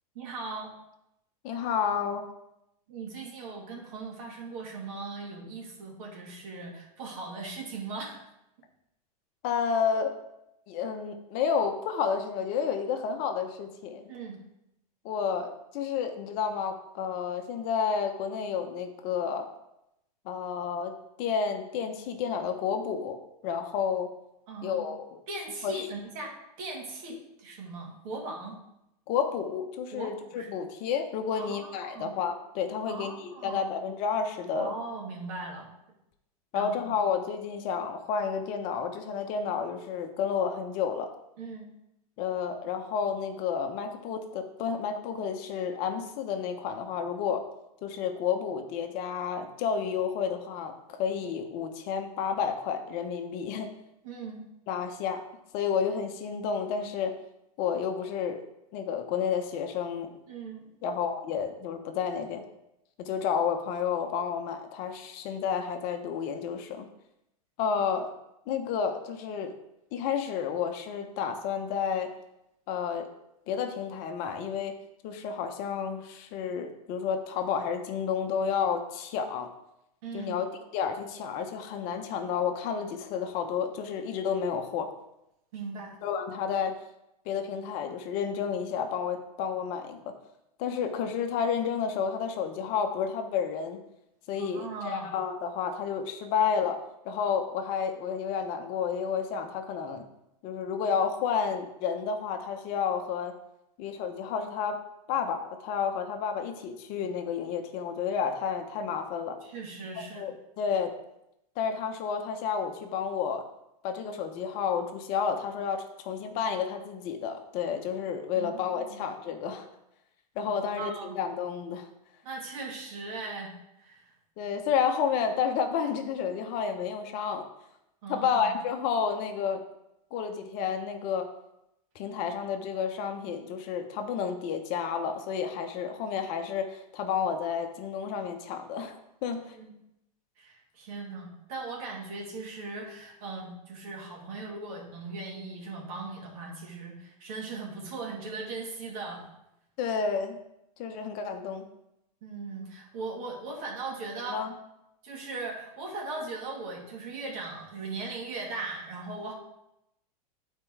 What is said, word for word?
你好，你好，你最近有跟朋友发生过什么有意思或者是不好的事情吗？呃，嗯，没有不好的事情，我觉得有一个很好的事情，嗯我就是你知道吗？呃，现在国内有那个呃电电器电脑的国补，然后嗯，有电器，等一下，电器什么？国榜、国补就是就是国补是？补贴，如果你买的哦话，对，他会给你大概哦百分之二十的。哦，明白了。然后正然后，好我最近想换一个电脑，我之前的电脑就是跟了我很久了。嗯呃，然后那个 MacBook 的不，MacBook 是 M 四的那款的话，如果就是国补叠加教育优惠的话，可以五千八百块人民币 嗯拿下，所以我就很心动，但是我又不是那个国内的学生，嗯，然后也就是不在那边，我就找我朋友帮我买，他现在还在读研究生。呃，那个就是一开始我是打算在呃别的平台买，因为就是好像是比如说淘宝还是京东都要抢，就你要嗯定点儿去抢，而且很难抢到。我看了几次，好多就是一直都没有货。明白。说完他在别的平台就是认证一下，帮我帮我买一个。但是可是他认证的时候，他的手机号不是他本人，所以这啊，样的话他就失败了。然后我还我有点难过，因为我想他可能就是如果要换人的话，他需要和因为手机号是他爸爸的，他要和他爸爸一起去那个营业厅，我觉得有点儿太太麻烦了。确实是。对，但是他说他下午去帮我把这个手机号注销了，他说要重重新办一个他自己的，对，就是为了帮我抢这个，然后我当时就挺哦，感动的。那确实哎。对，虽然后面，但是他办这个手机号也没用上，他办完之嗯后，那个过了几天，那个平台上的这个商品就是它不能叠加了，所以还是后面还是他帮我在京东上面抢的。嗯。天呐，但我感觉其实，嗯，就是好朋友如果能愿意这么帮你的话，其实真的是很不错，很值得珍惜的。对，就是很感动。嗯，我我我反倒觉得，你呢？就是我反倒觉得我就是越长，就是年龄越大，然后我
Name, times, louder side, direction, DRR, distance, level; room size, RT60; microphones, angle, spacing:
voice 1, 0.1-0.7 2.9-8.2 14.1-14.4 24.5-24.9 25.3-28.5 29.9-30.5 31.3-32.2 32.9-33.6 34.5-35.7 36.5-37.0 41.4-41.7 54.0-54.4 60.3-60.7 80.0-80.4 85.5-86.0 94.4-95.1 109.4-110.3 118.3-119.0 120.5-121.2 122.2-124.1 128.0-128.5 139.3-139.7 140.4-149.3 152.2-154.4 155.0-159.3, right 3 dB, 60° right, -1 dB, 2.5 m, -39 dB
voice 2, 1.4-2.2 9.4-10.1 10.7-14.1 15.0-19.5 20.2-23.2 23.4-24.1 24.6-25.2 25.6-25.8 29.1-34.7 36.5-41.1 42.2-47.4 47.8-53.7 54.7-55.2 55.5-57.1 57.6-58.4 58.7-60.1 60.8-62.4 63.0-66.9 67.6-68.1 68.5-69.5 69.9-72.1 72.7-73.1 73.5-74.8 75.0-79.5 80.1-80.4 80.7-84.9 86.0-86.8 87.3-90.1 90.6-93.8 94.3-96.8 97.1-100.0 100.4-103.3 103.8-104.8 105.1-109.4 110.1-110.9 111.6-113.4 113.8-119.7 120.4-121.9 124.4-127.5 128.1-129.6 130.1-131.3 131.9-138.9 139.2-139.4 149.8-150.4 150.8-151.7 154.3-154.5, left 7 dB, 45° left, 6 dB, 0.9 m, -31 dB
8.5 x 4.5 x 4.7 m, 0.85 s
hypercardioid pair, 125°, 20 cm